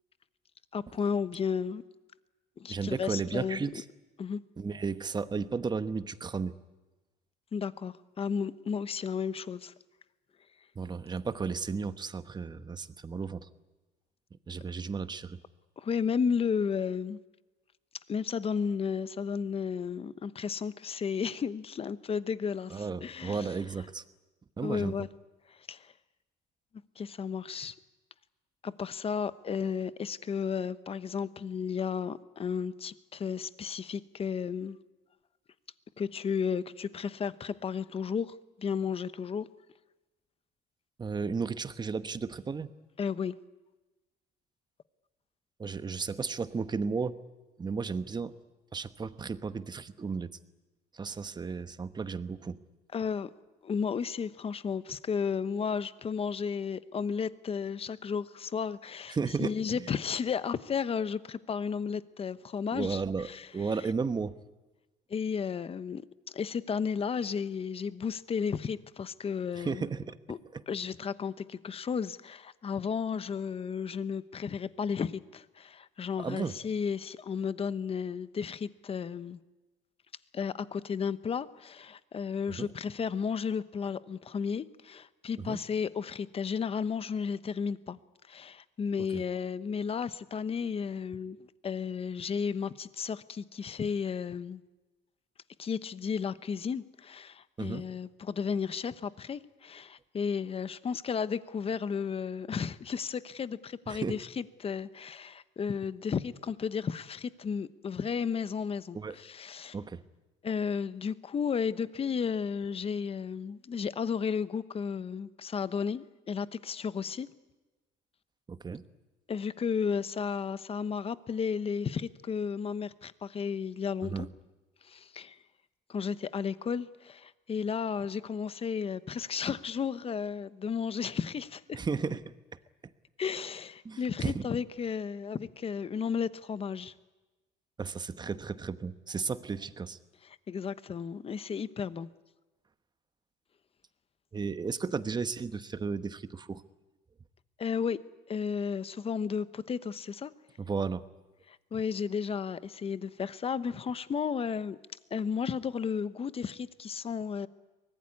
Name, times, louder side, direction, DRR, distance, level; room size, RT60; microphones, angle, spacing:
voice 1, 0.7-1.8 2.6-3.6 4.2-4.4 7.5-9.7 15.8-17.2 18.1-23.5 24.6-25.1 25.5-25.9 27.0-27.7 28.6-34.8 36.0-39.5 43.0-43.3 52.9-53.3 53.6-63.5 65.1-66.0 66.3-69.9 70.3-70.4 70.7-79.4 80.3-88.0 88.3-91.4 91.6-94.6 95.6-109.8 110.4-117.3 119.3-124.3 124.8-125.4 125.9-131.8 133.2-136.9 140.5-142.1 147.6-148.0 148.3-150.3 151.5-154.8 155.1-157.5, left 6 dB, 35° left, 15 dB, 1.0 m, -33 dB
voice 2, 2.7-3.8 4.6-6.5 10.7-13.5 14.5-15.4 22.7-24.0 24.6-24.9 41.0-42.7 45.6-47.2 47.6-48.3 48.7-50.3 50.9-52.6 59.1-59.9 62.7-63.3 63.5-64.3 69.6-70.2 70.5-70.6 76.2-76.6 82.5-82.7 85.4-85.6 89.1-89.2 97.6-97.8 103.9-104.2 108.9-109.2 109.7-110.0 118.5-118.8 124.0-124.3 131.7-132.2 133.8-134.5 137.8-140.0 144.3-146.6 150.7-151.0, right 5 dB, 25° right, 12 dB, 1.1 m, -34 dB
23.5 x 20.0 x 9.7 m, 1.1 s
cardioid pair, 110°, 17 cm